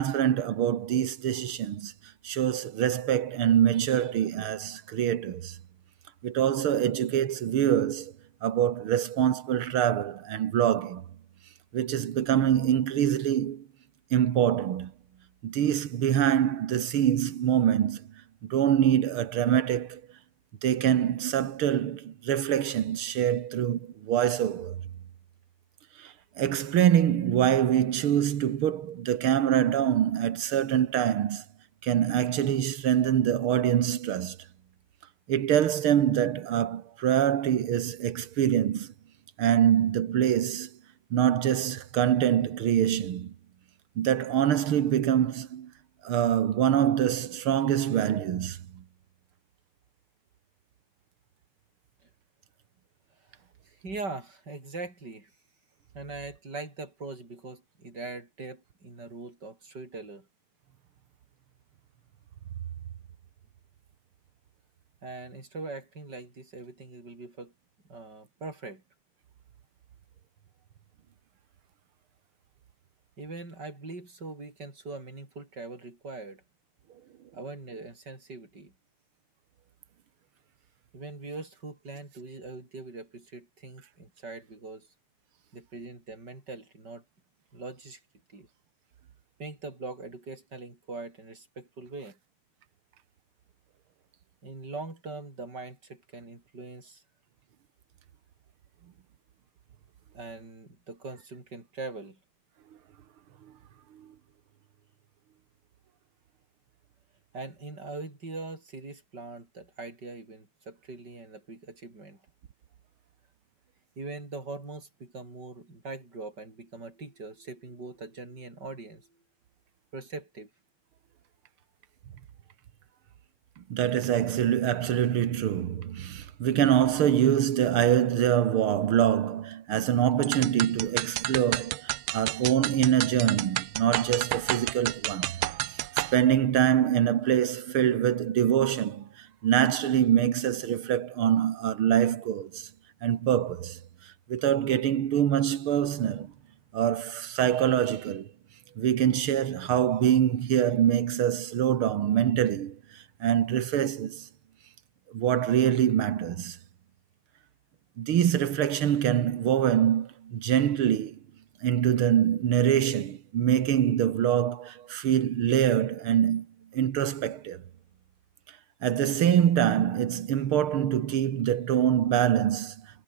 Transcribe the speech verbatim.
Transparent about these decisions shows respect and maturity as creators. It also educates viewers about responsible travel and vlogging, which is becoming increasingly important. These behind the scenes moments don't need a dramatic, they can subtle reflections shared through voiceover explaining why we choose to put the camera down at certain times can actually strengthen the audience trust. It tells them that our priority is experience and the place, not just content creation. That honestly becomes uh, one of the strongest values. Yeah, exactly. And I like the approach because it adds depth in the role of storyteller. And instead of acting like this, everything will be for, uh, perfect. Even I believe so, we can show a meaningful travel required awareness and sensitivity. Even viewers who plan to visit Ayodhya will appreciate things inside because they present their mentality, not logically. Make the blog educational in quiet and respectful way. In long term, the mindset can influence and the consumer can travel. And in Ayodhya series plant that idea even subtly and a big achievement. Even the hormones become more backdrop and become a teacher, shaping both a journey and audience. Perceptive. That is actually absolutely true. We can also use the Ayodhya wa- vlog as an opportunity to explore our own inner journey, not just the physical one. Spending time in a place filled with devotion naturally makes us reflect on our life goals and purpose without getting too much personal or psychological. We can share how being here makes us slow down mentally and refaces what really matters. These reflections can woven gently into the narration, making the vlog feel layered and introspective. At the same time, it's important to keep the tone balanced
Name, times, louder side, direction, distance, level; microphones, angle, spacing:
voice 1, 0.0-1.9 2.2-5.6 6.2-8.1 8.4-11.1 11.7-13.7 14.1-14.9 15.4-18.1 18.4-20.0 20.6-24.8 26.0-31.4 31.8-34.4 35.3-38.9 39.4-40.7 41.1-43.3 44.0-45.7 46.0-48.8 123.6-135.3 135.7-142.7 143.0-143.8 144.3-146.3 146.7-148.3 148.8-154.3 155.1-156.6 158.0-161.2 161.6-166.5 166.7-167.6 168.8-172.8, right 10 dB, 55° right, 1.8 m, -25 dB
voice 2, 53.3-55.3 55.9-60.3 65.0-67.5 67.9-68.8 73.2-76.4 77.3-78.7 80.9-84.9 85.5-87.0 87.5-88.0 88.3-88.5 89.4-92.2 94.4-97.0 100.1-102.2 107.3-112.2 114.0-119.1 119.9-120.5, right 3 dB, 30° right, 7.6 m, -41 dB
sound 1, 130.2-136.1, right 16 dB, 85° right, 1.3 m, -31 dB
omnidirectional pair, 3.6 m